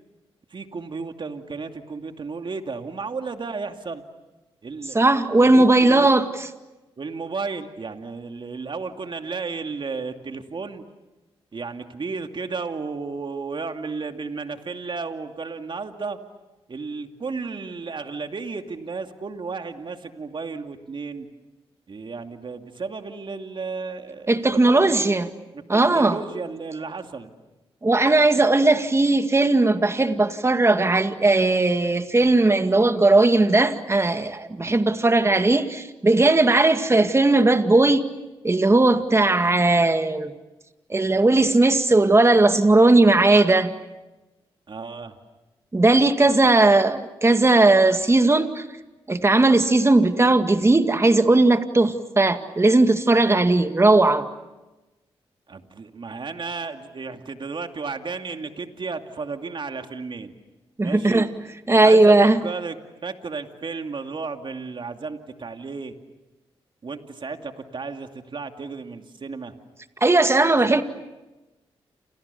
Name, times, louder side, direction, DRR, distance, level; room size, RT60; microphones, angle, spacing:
voice 1, 0.5-4.0 4.6-5.0 5.4-6.1 7.0-10.8 11.5-16.2 16.7-21.3 21.9-24.4 24.6-25.1 25.5-27.3 28.4-28.5 44.7-45.2 46.4-46.5 55.5-60.3 60.8-61.2 61.8-62.8 63.0-65.9 66.8-69.5 70.7-70.8, right 4 dB, 50° right, 6 dB, 2.5 m, -33 dB
voice 2, 4.9-6.2 24.3-25.3 25.7-26.2 27.8-38.0 38.4-40.3 40.9-43.7 45.7-48.6 49.1-54.3 60.8-61.3 61.7-62.4 70.0-70.8, right 2 dB, 25° right, 8 dB, 2.0 m, -17 dB
29.0 x 28.0 x 7.0 m, 1.1 s
cardioid pair, 55°, 10 cm